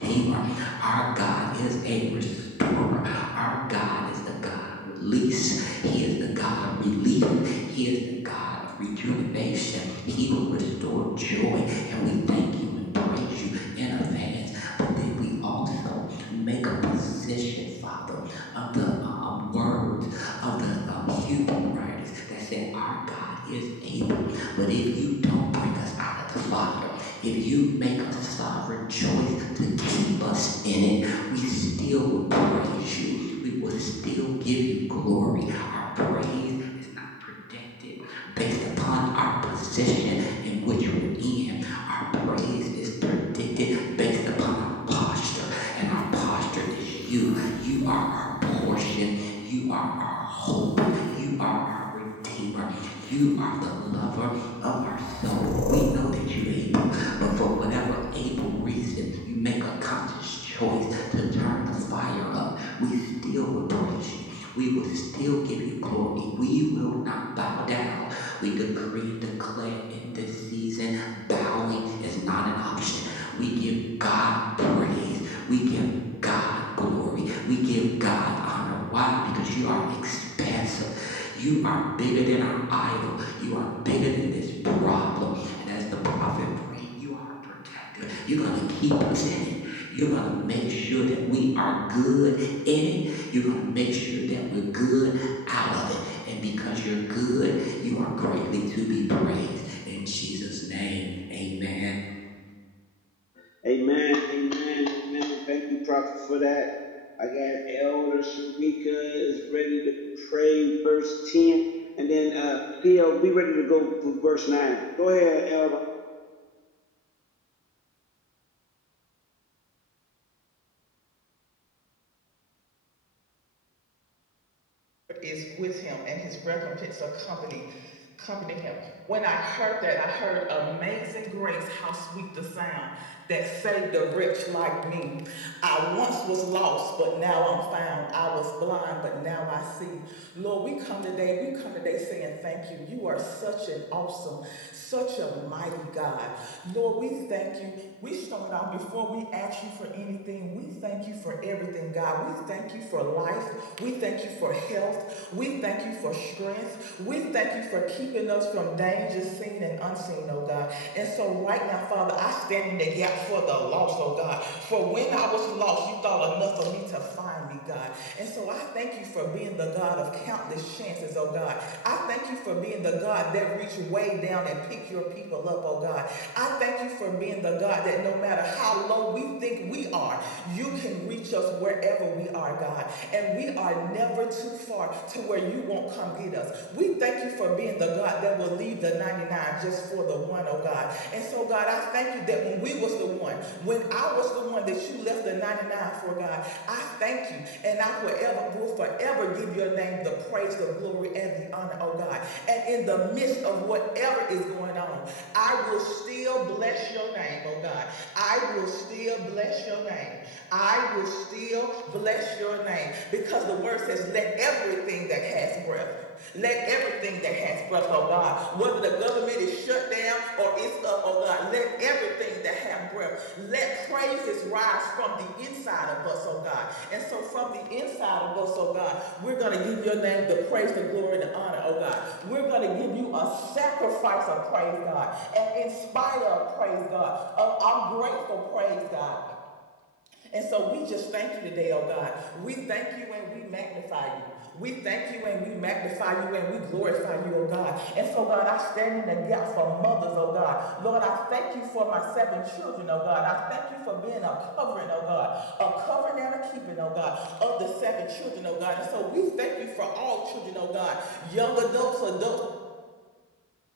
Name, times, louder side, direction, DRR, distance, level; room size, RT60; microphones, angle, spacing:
voice 1, 0.0-75.9 76.2-85.8 86.1-102.0, left 1 dB, 55° left, -2 dB, 2.1 m, -27 dB
Machine Glitches, 45.9-49.7 50.4-51.1 52.2-52.3 53.0-53.2 54.4-54.5 54.6-59.1 61.0-61.7, left 2 dB, 85° left, 1.2 m, -36 dB
voice 2, 103.6-106.7 107.2-111.6 112.0-115.8, left 2 dB, 35° left, 4 dB, 0.5 m, -24 dB
voice 3, 125.1-128.7 129.1-147.8 148.0-215.9 216.2-239.2 240.3-262.4, right 3 dB, 40° right, 2 dB, 1.1 m, -28 dB
10.5 x 6.0 x 5.2 m, 1.5 s
head